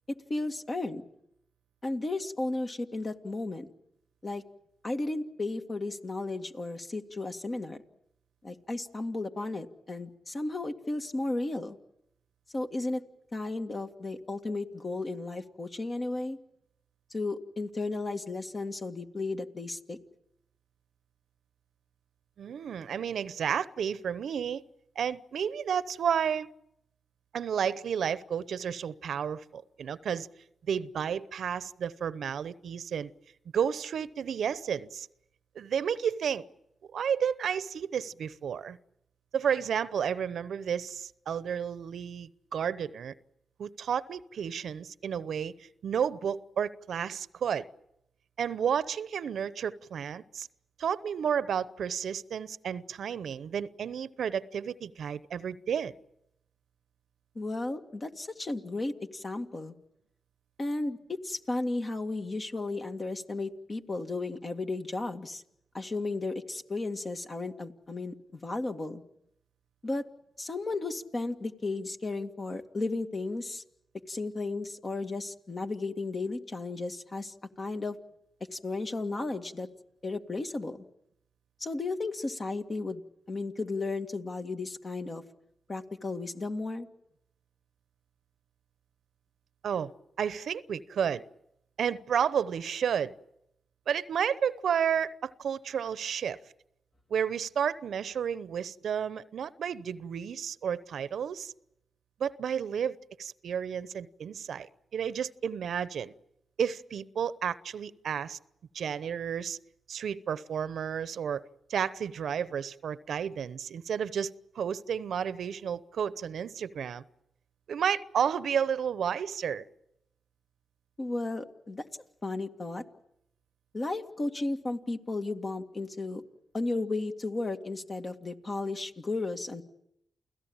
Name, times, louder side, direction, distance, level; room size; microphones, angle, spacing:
voice 1, 0.3-1.0 1.8-3.7 4.2-4.4 4.8-7.8 8.4-11.8 12.5-13.0 13.3-16.4 17.1-20.0 57.4-59.7 60.6-65.4 65.7-69.0 69.8-70.1 70.4-73.6 74.1-78.0 78.5-79.7 80.0-80.9 81.6-85.2 85.7-86.9 121.0-121.9 122.2-122.8 123.7-126.2 126.5-129.6, left 2 dB, 40° left, 2.1 m, -34 dB
voice 2, 22.4-24.6 25.0-26.5 27.3-30.3 30.7-33.1 33.5-35.1 35.6-36.4 36.9-38.8 39.3-43.1 43.6-45.5 45.8-47.7 48.4-50.5 50.8-55.9 89.6-89.9 90.2-91.2 91.8-93.1 93.9-96.4 97.1-101.5 102.2-106.1 106.6-108.4 108.7-109.6 109.9-111.4 111.7-117.0 117.7-119.6, right 8 dB, 75° right, 0.8 m, -31 dB
29.0 x 16.5 x 8.9 m
supercardioid pair, 50°, 0 cm